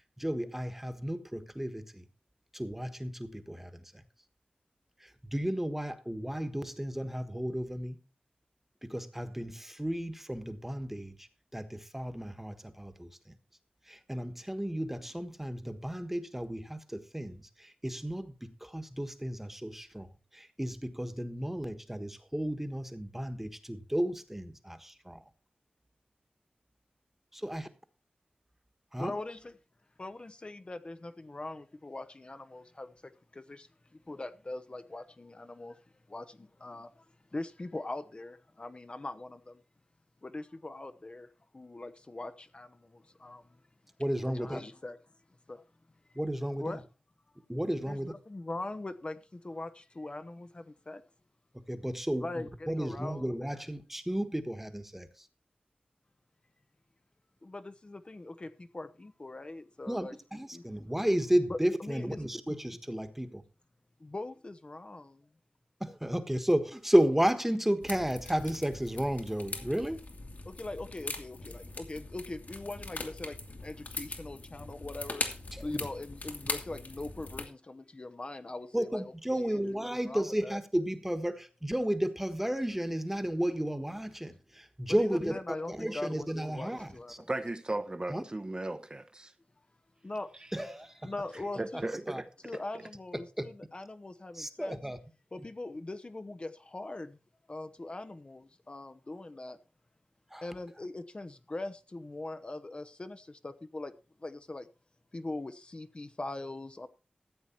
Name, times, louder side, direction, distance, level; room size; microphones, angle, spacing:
voice 1, 0.2-2.0 2.5-3.8 5.0-8.0 8.8-11.3 11.5-13.3 13.9-20.1 20.3-25.2 27.3-27.7 28.9-29.1 44.0-44.6 46.1-46.8 47.5-48.1 51.7-55.3 59.9-63.4 65.8-70.0 75.5-75.7 78.7-85.4 85.7-87.2 88.1-88.2 90.5-91.1 91.7-91.8 92.1-92.2 93.4-93.5 94.3-95.0 100.3-100.4, right 1 dB, 10° right, 1.4 m, -33 dB
voice 2, 29.0-29.6 30.0-35.8 36.1-37.1 37.3-39.6 40.2-43.6 44.3-45.0 45.5-45.6 46.6-46.8 47.9-51.0 52.2-53.6 57.4-60.1 60.5-60.7 61.5-62.2 62.5-62.6 64.0-65.3 70.4-75.3 75.6-80.6 84.9-87.3 90.0-90.3 91.0-91.9 92.4-94.8 95.3-97.2 97.5-99.6 100.4-103.9 104.2-104.7 105.1-106.9, left 2 dB, 35° left, 0.8 m, -41 dB
sound 1, 67.8-77.5, left 3 dB, 65° left, 2.3 m, -41 dB
voice 3, 87.2-89.3 91.6-92.3, right 2 dB, 30° right, 0.9 m, -36 dB
14.0 x 8.1 x 4.4 m
wide cardioid pair, 75°, 3 cm